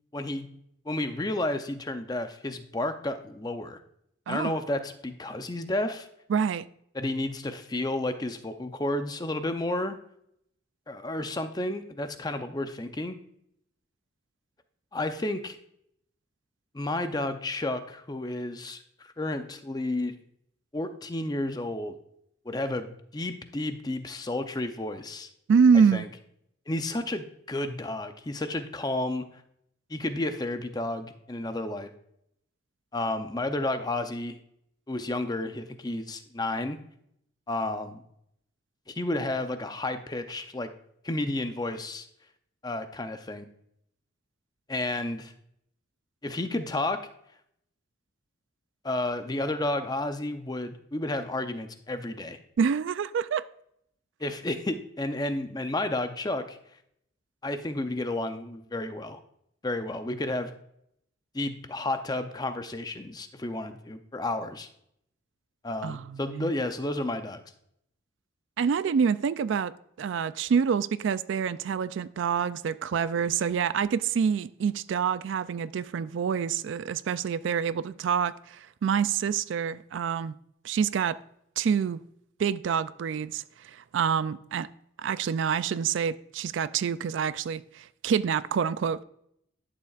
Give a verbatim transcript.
when he when we realized he turned deaf, his bark got lower. I don't know Oh. if that's because he's deaf, Right. that he needs to feel, like, his vocal cords a little bit more o or something. That's kinda what we're thinking. I think my dog Chuck, who is currently fourteen years old, would have a deep, deep, deep, sultry voice, I Mm. think. And he's such a good dog. He's such a calm he could be a therapy dog in another life. Um, my other dog, Ozzy, who was younger, I think he's nine, um, he would have, like, a high-pitched, like, comedian voice, uh, kinda thing. And if he could talk uh, the other dog, Ozzy, would we would have arguments every day. If and and and my dog, Chuck, I think we would get along very well, very well. We could have deep hot tub conversations if we wanted to for hours. Um, Oh, so tho man. yeah, so those are my dogs. And I didn't even think about, uh, Schnoodles because they're intelligent dogs, they're clever, so, yeah, I could see each dog having a different voice, e especially if they're able to talk. My sister, um, she's got two big dog breeds, um, and actually, no, I shouldn't say she's got two 'cause I actually "kidnapped," quote, unquote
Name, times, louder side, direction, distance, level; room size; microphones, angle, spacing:
voice 1, 0.1-0.5 0.9-3.8 4.3-6.1 6.9-10.0 10.9-13.2 14.9-15.6 16.7-18.8 19.2-20.2 20.7-22.0 22.5-25.3 25.9-26.1 26.7-29.3 29.9-31.9 32.9-34.4 34.9-36.8 37.5-38.0 38.9-40.7 41.0-42.1 42.6-43.5 44.7-45.3 46.2-47.0 48.8-52.4 54.2-56.6 57.4-59.2 59.6-60.5 61.3-64.7 65.6-67.4, left 2 dB, 20° left, 0.5 m, -31 dB
voice 2, 6.3-6.7 25.5-26.1 52.6-53.4 65.8-66.5 68.6-69.7 70.0-80.4 80.6-81.2 81.6-82.0 82.4-83.4 83.7-84.7 85.0-89.0, right 6 dB, 65° right, 0.3 m, -26 dB
11.5 x 7.0 x 2.4 m
head